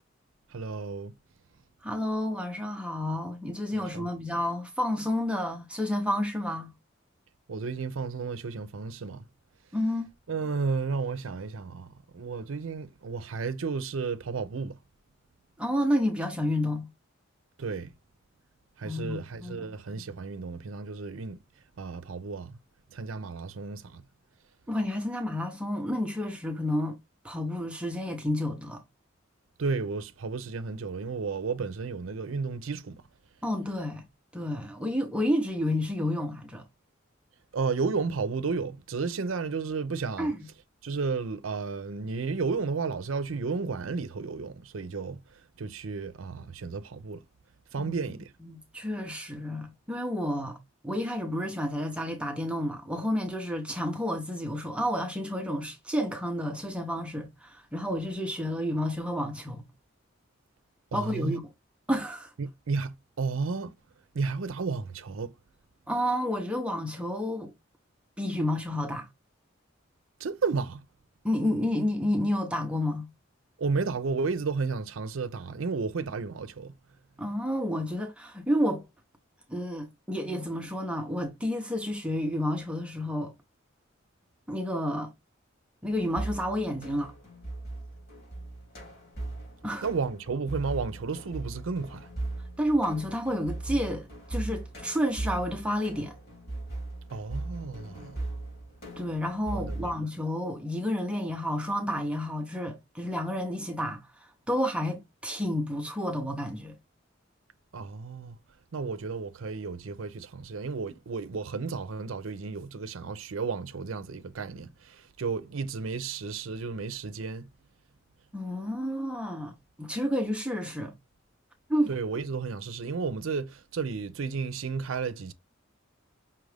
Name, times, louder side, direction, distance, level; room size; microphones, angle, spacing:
voice 1, 0.5-1.1 3.7-4.1 7.5-9.2 10.3-11.9 12.1-14.8 17.6-17.9 18.8-21.4 21.8-22.5 22.9-24.0 29.6-33.0 37.5-40.3 40.8-45.2 45.6-47.2 47.7-48.3 60.9-61.4 62.4-63.7 64.1-65.3 70.2-70.8 73.6-76.7 89.8-92.1 97.1-98.2 99.5-99.9 107.7-108.4 108.7-117.5 121.9-125.3, right 4 dB, 80° right, 0.5 m, -32 dB
voice 2, 1.8-6.7 9.7-10.1 15.6-16.9 18.8-19.8 24.7-27.0 27.2-28.8 33.4-34.0 34.3-36.6 40.2-40.5 47.8-47.9 48.4-50.6 50.8-59.7 60.9-61.4 61.9-62.3 65.9-67.5 68.2-69.1 71.2-73.1 77.2-78.8 79.5-83.3 84.5-85.1 85.8-87.1 89.6-89.9 92.6-96.2 99.0-104.0 104.5-106.7 118.3-119.5 119.8-120.9 121.7-121.9, left 1 dB, 5° right, 0.7 m, -30 dB
sound 1, 85.9-99.9, right 2 dB, 50° left, 2.8 m, -39 dB
5.7 x 2.5 x 3.2 m
head